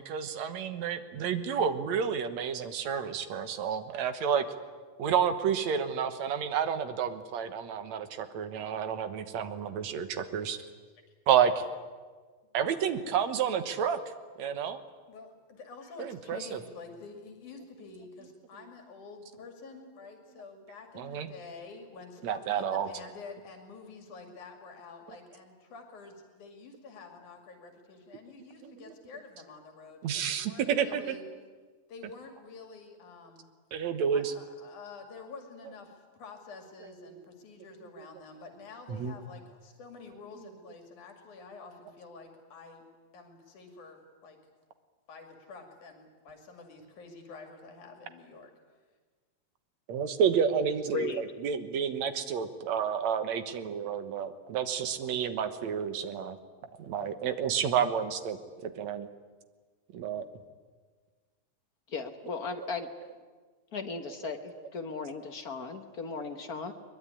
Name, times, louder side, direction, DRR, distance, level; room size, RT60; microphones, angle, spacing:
voice 1, 0.0-4.5 5.0-10.1 10.3-10.6 11.3-11.6 12.5-14.1 14.4-14.8 16.0-16.6 21.0-21.3 22.2-22.9 28.6-28.8 30.0-31.0 33.7-34.3 37.1-37.2 38.0-38.1 38.9-39.2 49.9-56.4 56.8-59.1 59.9-60.3, right 7 dB, 70° right, 9 dB, 2.5 m, -30 dB
voice 2, 15.1-31.2 31.9-33.5 34.1-42.8 43.1-44.4 45.1-48.5, left 4 dB, 85° left, 4 dB, 4.0 m, -48 dB
voice 3, 50.9-51.2 61.9-62.9 63.7-66.7, left 4 dB, 50° left, 5 dB, 1.1 m, -36 dB
22.0 x 21.0 x 9.9 m, 1.5 s
omnidirectional pair, 3.4 m